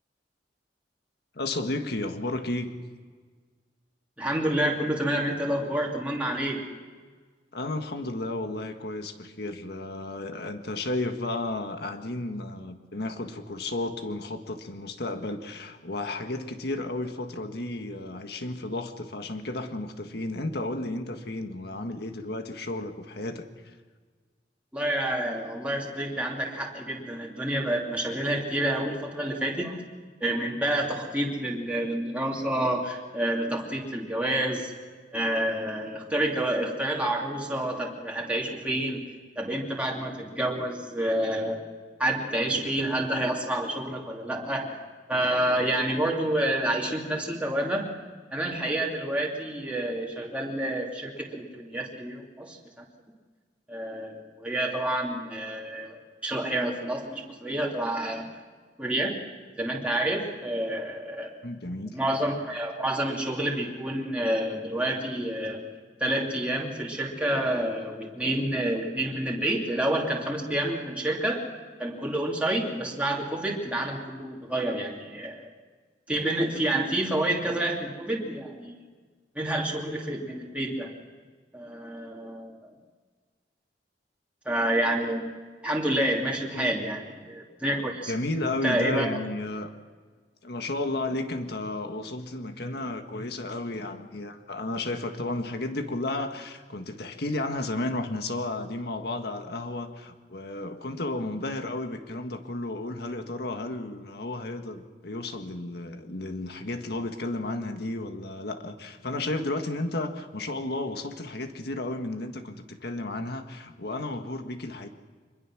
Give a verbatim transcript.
يا صديقي، اخبارك ايه؟ الحمد لله، كله تمام. انت ايه الاخبار؟ طمنا عليك. انا الحمد لله والله كويس بخير. آه، انت شايف بقى قاعدين آه، بناخد في كورسات ونخطط للمستقبل وحاجات كتير قوي الفترة دي. آه، عايشين في ضغط، فعشان كده احنا مختفيين. انت قول لي، انت فين وعامل ايه دلوقتي في شغلك وفي حياتك؟ والله يا والله يا صديقي، عندك حق جدا. الدنيا بقت مشاغلها كتيرة أوي الفترة اللي فاتت. آه، من بقى تخطيط لل- للدراسة، آه، لتخطيط للجواز. آه، اختار الجو... اختار العروسة. طب هتعيشوا فين؟ طب انت بعد ما تتجوز آه، حابب تعيش فين؟ هل ده هيأثر على شغلك ولا لأ؟ فيعني برضو آه، عايشين في نفس الدوامة. أنا الحقيقة دلوقتي آه، شغال في شركة إلكترونيات كبيرة في مصر، سامسونج. آه، وهي طبعا آه، مش هي في الأصل مش مصرية، تبع كوريا زي ما أنت عارف. آه، جميل. معظم آه، معظم الشغل بيكون آه، دلوقتي آه، تلات أيام في الشركة، آه، واتنين آه، واتنين من البيت. الأول كان خمس أيام من الشركة، كان كله أون سايت. بس بعد كوفيد العالم كله اتغير يعني. آه، في بين في يعني في فوائد كذا طلعت من كوفيد يعني، منها الشغل في من البيت ده. آه، فيعني الحمد لله ماشي الحال، يعني الدنيا كويسه. جميل انت قوي ايه ده بقى؟ يعني. ما شاء الله عليك، انت وصلت لمكانة كويسة قوي يعني. انا شايفك طبعا الحاجات دي كلها كنت بتحكي لي عنها زمان واحنا سوا قاعدين مع بعض على القهوة، وكنت ببقى منبهر قوي بالكلام ده كله، واقول هل يا ترى هل هو هيقدر يوصل لل... للحاجات اللي هو بيتكلم عنها دي ولا لا. فانا شايف دلوقتي ان انت ما شاء الله وصلت لحاجات كتيرة قوي من اللي انت كنت بتتكلم عنها، وانا مبهور بيك الحقيقة.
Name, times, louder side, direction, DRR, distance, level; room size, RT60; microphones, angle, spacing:
voice 1, 1.3-2.7 7.5-23.5 61.4-62.0 86.6-86.7 88.1-89.8 90.4-114.9, left 2 dB, 65° left, 6 dB, 1.7 m, -33 dB
voice 2, 4.2-6.7 24.7-29.8 30.2-34.7 35.1-39.0 39.4-41.6 42.0-44.7 45.1-47.9 48.3-52.8 53.7-58.3 58.8-59.2 59.6-61.3 61.9-65.6 66.0-71.4 71.8-75.5 76.1-78.8 79.3-80.9 81.5-82.8 84.4-85.3 85.6-88.1 88.6-89.1, right 1 dB, 10° right, -3 dB, 2.7 m, -28 dB
24.5 x 21.5 x 6.2 m, 1.5 s
head